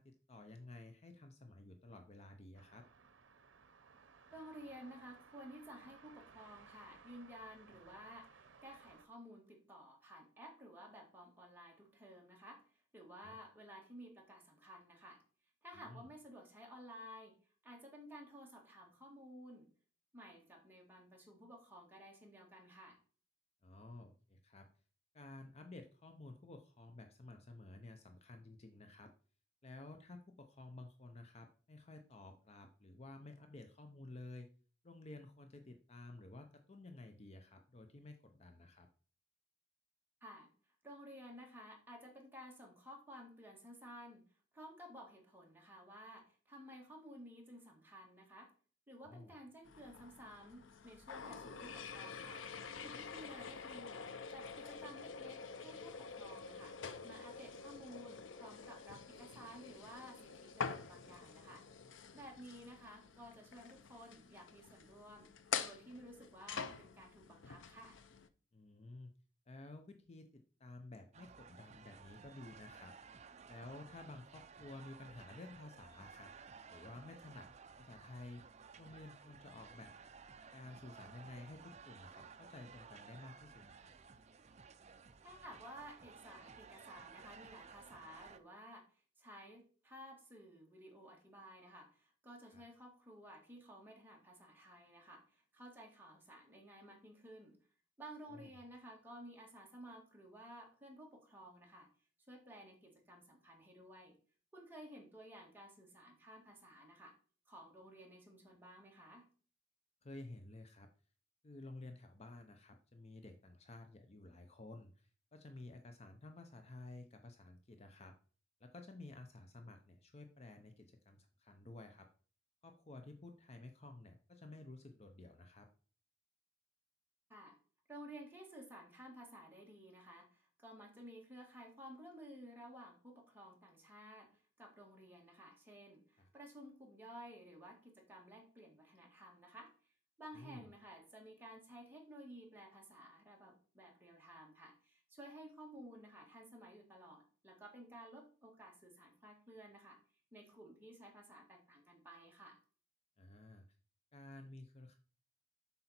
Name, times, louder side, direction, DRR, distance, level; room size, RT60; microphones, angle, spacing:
voice 1, 0.0-2.9 13.2-13.4 15.8-16.1 23.6-24.7 25.1-29.1 29.6-34.5 34.8-38.9 49.0-49.3 68.5-69.1 69.5-72.9 73.5-76.3 76.7-77.5 77.8-78.4 78.8-79.9 80.5-83.9 92.5-92.6 98.3-98.5 110.0-110.9 111.4-118.1 118.6-122.1 122.6-125.7 136.2-136.3 140.3-140.6 153.2-153.7 154.1-154.9, left 2 dB, 35° left, 6 dB, 0.7 m, -53 dB
sound 1, 2.5-9.1, right 5 dB, 85° right, 0.7 m, -62 dB
voice 2, 4.3-12.6 12.9-15.2 15.6-17.4 17.6-19.7 20.1-23.0 40.2-40.5 40.8-44.2 44.5-48.5 48.9-52.4 52.8-54.0 54.3-61.6 62.1-65.3 65.6-68.0 85.2-97.6 98.0-101.9 102.3-104.2 104.5-107.2 107.5-109.3 127.3-127.6 127.9-134.3 134.6-139.7 140.2-150.0 150.3-152.6, equal, 10° right, -1 dB, 2.1 m, -55 dB
sound 2, 49.6-68.3, left 6 dB, 80° left, 0.6 m, -47 dB
sound 3, 71.1-88.4, right 5 dB, 35° right, 0.5 m, -57 dB
7.9 x 5.6 x 4.3 m, 0.41 s
head